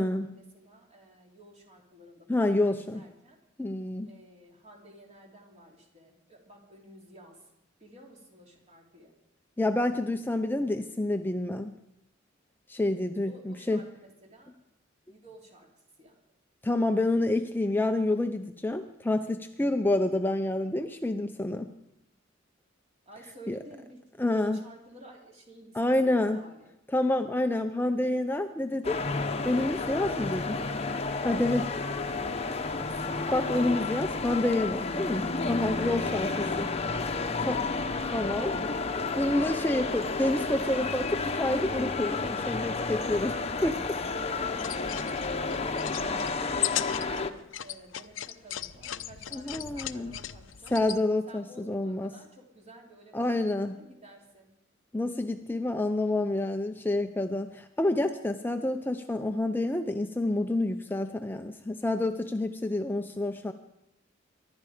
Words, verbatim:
Ha, Mesela e, Yol şarkılarında ha falan Yol Şarkı. dinlerken Hmm. e, Hande Yener'den var işte. Ö- Bak önümüz yaz. Biliyor musun o şarkıyı? Ya belki duysam bilirim de isimle bilmem. Şey diye Bu, duydum. bu Şey şarkı mesela yol şarkısı yani. tamam, ben onu ekleyeyim. Yarın yola gideceğim. Tatile çıkıyorum bu arada, ben yarın demiş miydim sana? Ay Ya, söyledin bir yol ha, şarkıları ay- şeyi listesinde aynen. var yani. Tamam, aynen. Hande Yener ne dedin? Önümüz yaz mı dedin? Ha demek, bak önümüz yaz. Hande Yener değil mi? Tamam, yol şarkısı. Ta- tamam. Bunun da şey yapıp deniz fotoğrafı atıp bir kaydı bunu koyacağım. Sonra etiketlerim. E, Demet Akalın da birkaç tane Aha. Serdar Ortaç da. Serdar Sen Ortaçsız olmaz. Bozcaada'da çok güzel böyle Aynen. bayılırım gidersin. Nasıl gittiğimi anlamam yani şeye kadar. Ama gerçekten Serdar Ortaç falan, o Hande Yener de insanın modunu yükselten yani. Serdar Ortaç'ın hepsi değil, onun slow şarkı.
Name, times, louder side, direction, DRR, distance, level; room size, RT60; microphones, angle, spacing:
voice 1, 0.0-3.4 4.0-7.5 7.8-9.1 13.2-14.5 15.1-16.2 23.0-26.7 30.0-30.8 31.1-33.0 39.5-40.6 44.3-50.8 51.3-54.5, right 1 dB, 35° right, 0 dB, 3.3 m, -52 dB
voice 2, 2.3-3.0 3.6-4.1 9.6-11.7 12.7-13.8 16.6-21.7 23.5-23.6 24.2-24.6 25.7-26.4 26.9-29.0 29.4-30.4 31.2-31.7 33.3-36.7 37.5-37.6 38.1-38.5 39.1-44.0 49.3-50.1 50.7-52.1 53.1-53.8 54.9-63.5, left 2 dB, 10° left, 6 dB, 0.5 m, -28 dB
sound 1, 28.8-47.3, left 3 dB, 30° left, 0.9 m, -31 dB
sound 2, 44.5-51.0, left 12 dB, 70° left, 0.6 m, -37 dB
23.5 x 11.5 x 5.1 m, 0.86 s
head